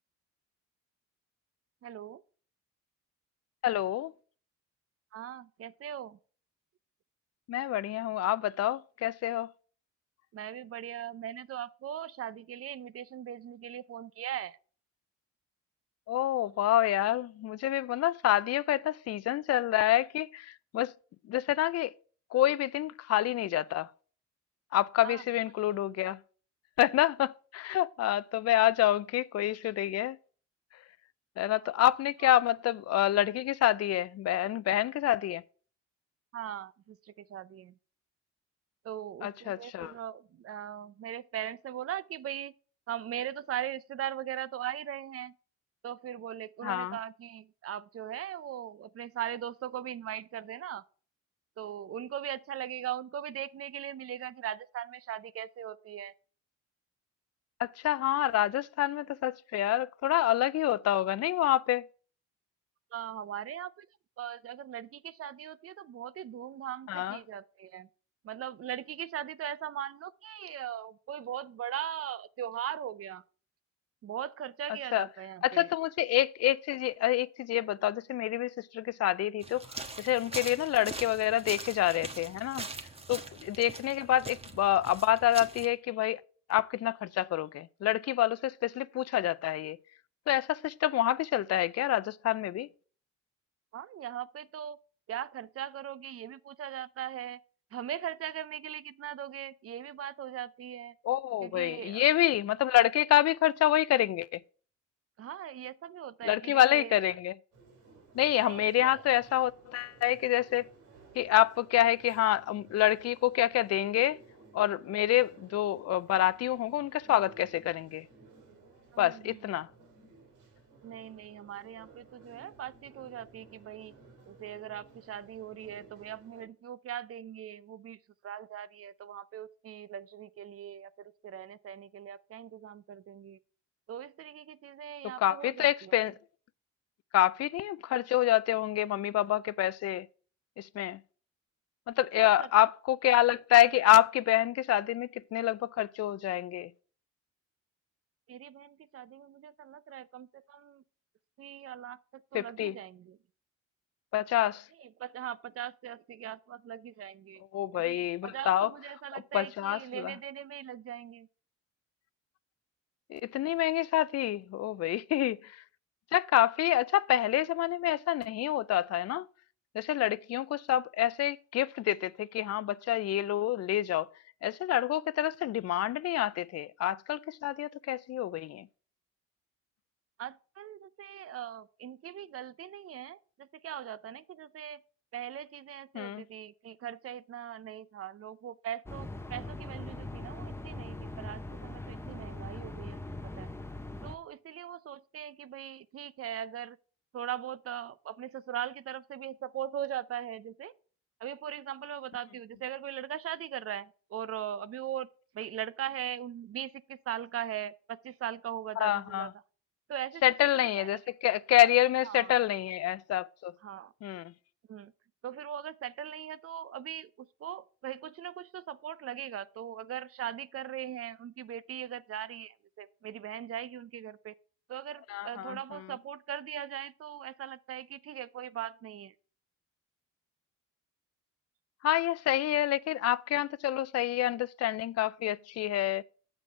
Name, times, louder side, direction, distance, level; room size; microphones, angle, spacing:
voice 1, 1.8-2.2 5.1-6.2 10.3-14.6 25.0-25.2 31.6-31.7 32.2-32.3 36.3-37.7 38.8-42.5 42.9-45.3 45.8-50.8 51.6-56.1 62.9-63.9 64.2-67.9 68.2-73.2 74.0-75.7 93.7-94.8 95.1-97.4 97.7-100.9 101.4-102.1 105.2-107.0 108.4-109.0 118.9-119.5 120.8-123.9 124.3-133.4 133.9-135.9 142.0-142.7 148.3-150.8 151.4-153.2 154.8-157.4 157.7-161.3 180.2-184.8 185.1-193.5 194.0-196.8 197.1-200.7 201.2-205.1 205.3-209.3 209.9-210.2 210.5-211.0 211.6-211.7 212.0-212.3 213.6-213.9 214.7-214.9 215.2-224.3 224.7-229.1, right 10 dB, 50° right, 0.5 m, -40 dB
voice 2, 3.6-4.1 7.5-9.5 16.1-20.9 21.3-21.9 22.3-23.9 24.7-26.2 26.8-30.2 31.4-35.4 39.2-39.9 46.6-47.0 57.6-61.9 66.9-67.2 74.9-75.1 75.4-79.7 80.0-82.7 83.1-86.2 86.5-89.8 90.3-92.7 101.0-104.4 106.2-107.3 108.1-110.7 111.2-114.2 114.5-118.1 119.0-119.7 135.2-136.1 137.1-140.1 140.6-141.0 141.9-146.7 152.3-152.7 154.1-154.6 157.5-158.7 159.3-160.1 163.1-165.6 166.1-169.3 169.7-174.1 174.4-178.7 185.9-186.2 208.8-209.3 210.2-213.5 214.0-214.3 225.1-225.6 231.8-236.0, left 13 dB, 55° left, 0.4 m, -27 dB
sound 1, 79.4-85.7, right 3 dB, 20° right, 1.3 m, -42 dB
sound 2, 107.5-126.4, right 4 dB, 85° right, 3.4 m, -57 dB
sound 3, 188.9-194.2, left 2 dB, 10° left, 0.7 m, -41 dB
7.5 x 6.1 x 4.5 m
cardioid pair, 90°, 30 cm